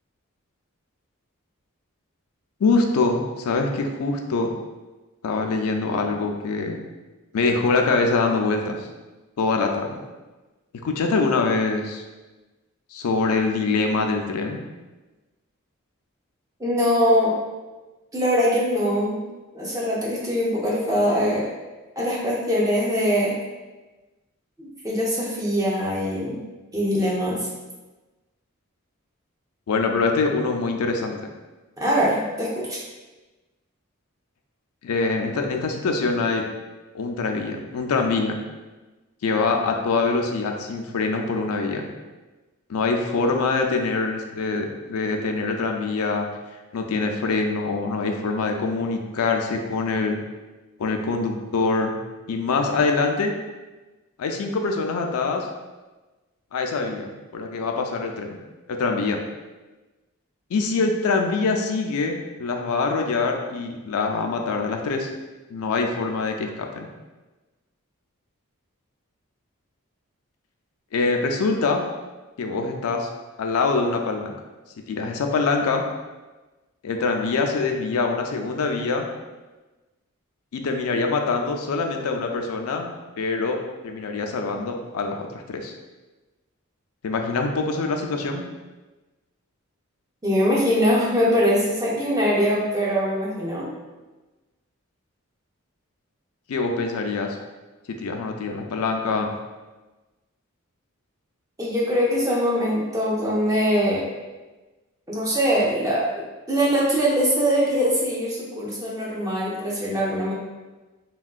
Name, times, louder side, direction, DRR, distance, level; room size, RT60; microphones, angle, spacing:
voice 1, 2.6-4.5 5.2-6.8 7.3-8.9 9.4-10.0 10.8-12.0 12.9-14.6 29.7-31.2 34.8-36.4 36.9-38.4 39.2-41.9 42.7-46.3 46.7-50.2 50.8-52.0 52.3-53.3 54.2-55.5 56.5-58.4 58.7-59.2 60.5-65.1 65.5-66.9 70.9-71.9 72.4-73.1 73.4-74.4 74.9-75.8 76.8-79.1 80.5-82.9 83.2-85.7 87.0-88.5 96.5-97.4 97.9-99.3, left 4 dB, 85° left, 3 dB, 0.4 m, -24 dB
voice 2, 16.6-17.3 18.1-19.2 19.5-21.5 22.0-23.3 24.6-26.4 26.7-27.5 31.8-32.8 90.2-93.7 101.6-104.0 105.1-110.3, equal, 15° right, -5 dB, 0.5 m, -22 dB
3.5 x 2.2 x 2.4 m, 1.2 s
head